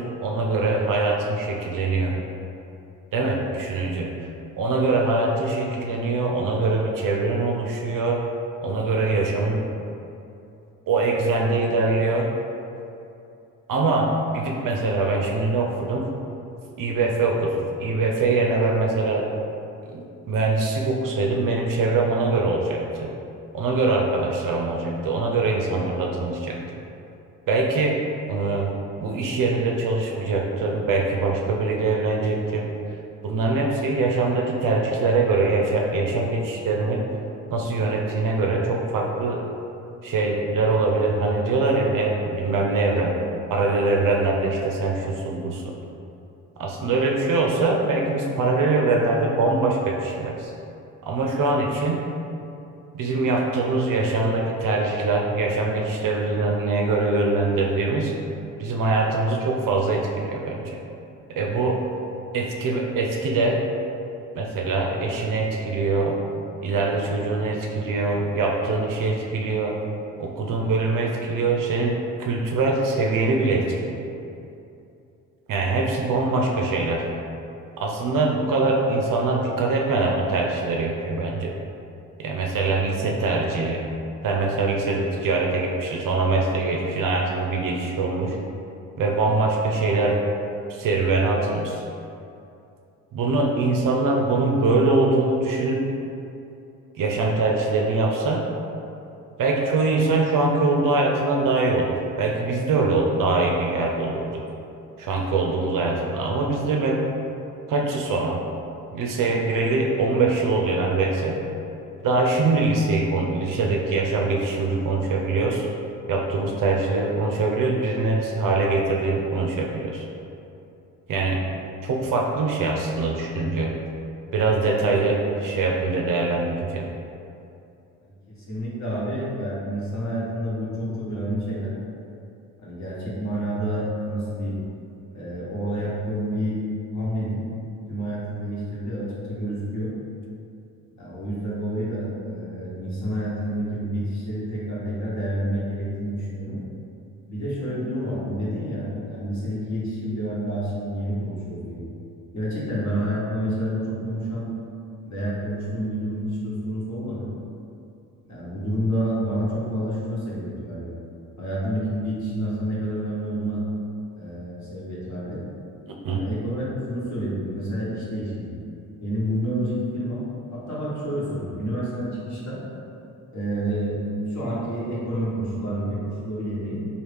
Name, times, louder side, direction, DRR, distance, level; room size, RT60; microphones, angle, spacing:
voice 1, 0.0-2.1 3.1-4.1 4.6-8.2 8.6-9.7 10.9-12.3 13.7-14.1 14.3-16.1 16.8-19.2 19.9-23.1 23.5-26.6 27.5-27.9 28.3-28.7 29.0-32.7 33.2-37.0 37.5-39.4 40.0-43.1 43.5-45.7 46.6-50.5 51.0-52.0 52.9-58.1 58.6-60.8 61.4-61.8 62.3-63.6 64.4-66.2 66.6-69.7 70.2-74.0 75.5-77.0 77.8-81.5 82.2-83.8 84.2-88.4 89.0-90.2 90.7-91.8 93.1-95.8 97.0-98.4 99.4-104.4 105.0-107.0 107.7-108.4 108.9-111.4 112.0-115.7 116.1-120.1 121.1-121.4 121.8-123.7 124.3-126.8 166.0-166.2, right 3 dB, 55° right, 0 dB, 0.6 m, -23 dB
voice 2, 128.0-131.7 132.6-134.6 135.1-136.6 136.9-137.4 137.9-139.9 141.0-146.6 147.3-151.8 152.3-154.5 155.0-157.3 158.3-160.9 161.4-163.6 164.2-165.4 166.1-168.5 169.0-170.2 170.5-172.6 173.3-176.8, equal, 40° left, -7 dB, 1.3 m, -29 dB
3.2 x 2.4 x 3.4 m, 2.6 s
hypercardioid pair, 45°, 41 cm